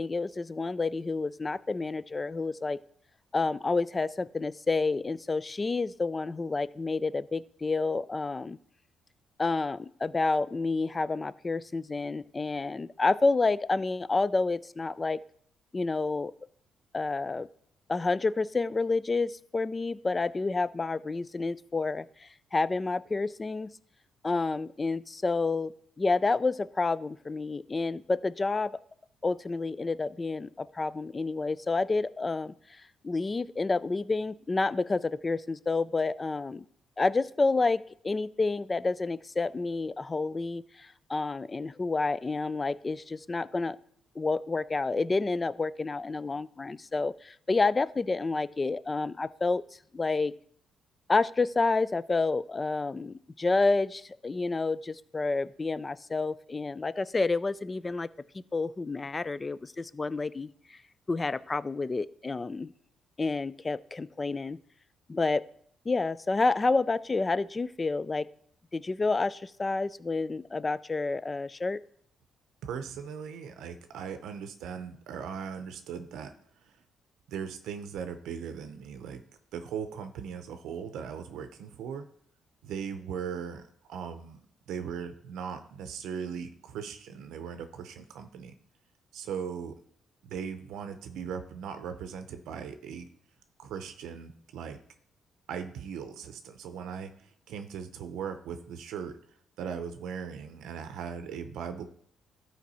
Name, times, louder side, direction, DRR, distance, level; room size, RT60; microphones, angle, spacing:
voice 1, 0.0-2.8 3.3-8.6 9.4-15.2 15.7-16.3 16.9-17.5 17.9-23.7 24.2-28.8 29.2-36.6 37.0-43.8 44.2-49.6 49.9-50.3 51.1-58.1 58.3-60.8 61.1-62.7 63.2-64.6 65.1-65.4 65.9-68.3 68.7-71.8, left 3 dB, 25° left, 17 dB, 0.4 m, -29 dB
voice 2, 72.6-76.3 76.6-76.8 77.3-79.2 79.5-82.1 82.6-84.4 84.7-88.5 89.1-89.8 90.2-93.1 93.6-94.8 95.5-99.2 99.6-101.9, right 7 dB, 85° right, 8 dB, 0.6 m, -39 dB
12.0 x 4.5 x 4.2 m, 0.64 s
cardioid pair, 90°, 0 cm